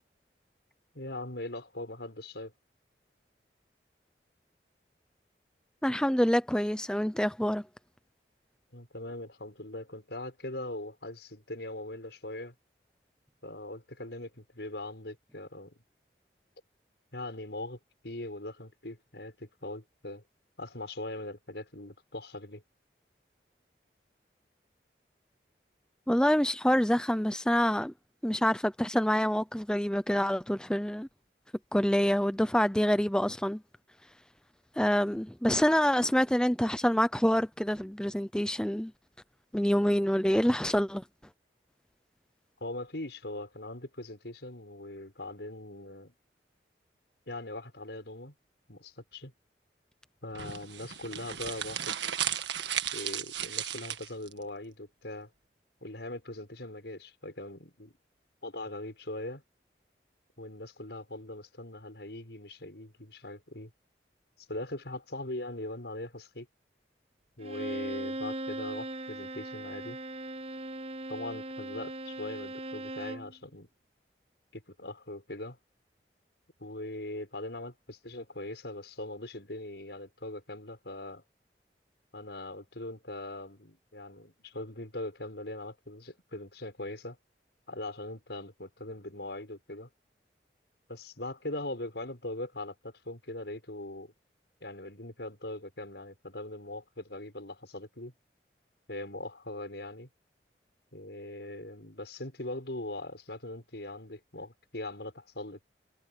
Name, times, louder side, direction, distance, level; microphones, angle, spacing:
voice 1, 0.9-2.5 8.7-12.5 13.4-15.7 17.1-17.8 18.0-20.2 20.6-22.6 42.6-46.1 47.3-48.3 48.7-49.3 50.2-51.8 52.9-55.3 55.8-57.9 58.4-59.4 60.4-63.7 64.5-66.5 67.4-70.0 71.1-73.7 74.5-75.6 76.6-81.2 82.1-87.2 87.7-89.9 90.9-94.1 94.6-98.1 98.9-100.1 100.9-105.6, left 1 dB, 75° left, 5.6 m, -41 dB
voice 2, 5.8-7.6 26.1-27.9 28.2-31.1 31.7-33.6 34.8-38.9 39.5-41.0, equal, 5° left, 0.5 m, -26 dB
sound 1, 50.3-54.3, right 9 dB, 85° right, 1.7 m, -35 dB
Bowed string instrument, 67.4-73.3, right 1 dB, 35° right, 0.7 m, -39 dB
head